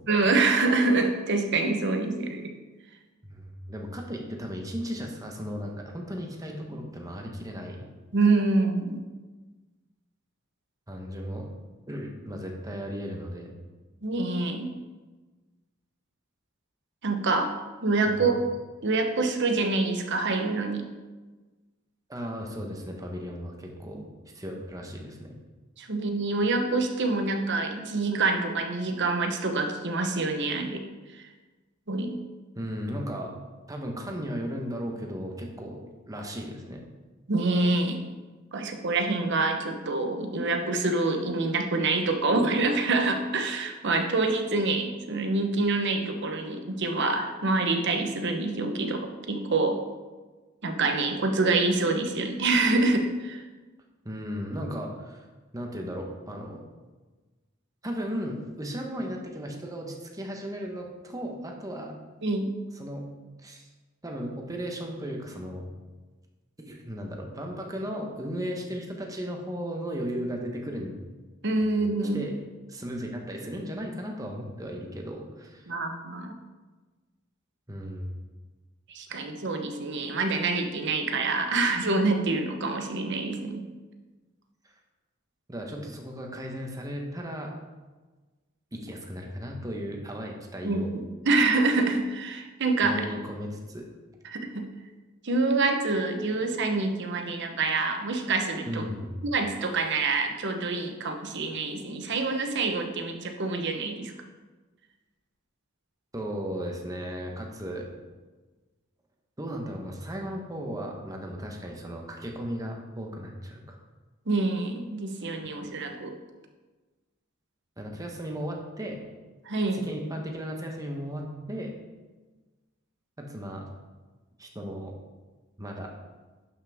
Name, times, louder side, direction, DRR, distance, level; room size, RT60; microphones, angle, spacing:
voice 1, 0.1-2.5 8.1-9.0 14.0-14.7 17.0-17.5 17.8-18.4 18.8-20.8 23.9-24.0 25.8-30.8 31.1-31.3 31.9-32.1 37.3-38.0 38.5-49.8 50.6-53.4 62.2-62.5 71.4-72.2 75.7-76.4 78.9-83.6 90.6-93.1 94.2-94.6 95.2-98.9 99.2-104.1 114.3-116.1 119.4-119.8, right 3 dB, 55° right, 5 dB, 1.0 m, -26 dB
voice 2, 3.2-7.9 10.9-11.5 11.9-13.5 18.1-18.4 22.1-24.1 24.3-25.4 32.6-33.3 33.7-36.8 54.0-55.2 55.5-56.6 57.8-61.9 62.8-63.0 63.4-63.7 64.0-65.7 66.6-70.9 71.6-71.7 72.1-72.4 72.7-75.7 77.7-78.1 85.5-87.5 88.7-90.9 92.8-93.9 98.7-99.2 106.1-107.9 109.4-113.8 117.8-119.0 119.7-121.7 123.2-123.7 124.4-124.9 125.6-125.9, equal, 15° right, 1 dB, 1.1 m, -36 dB
11.0 x 5.9 x 3.6 m, 1.3 s
head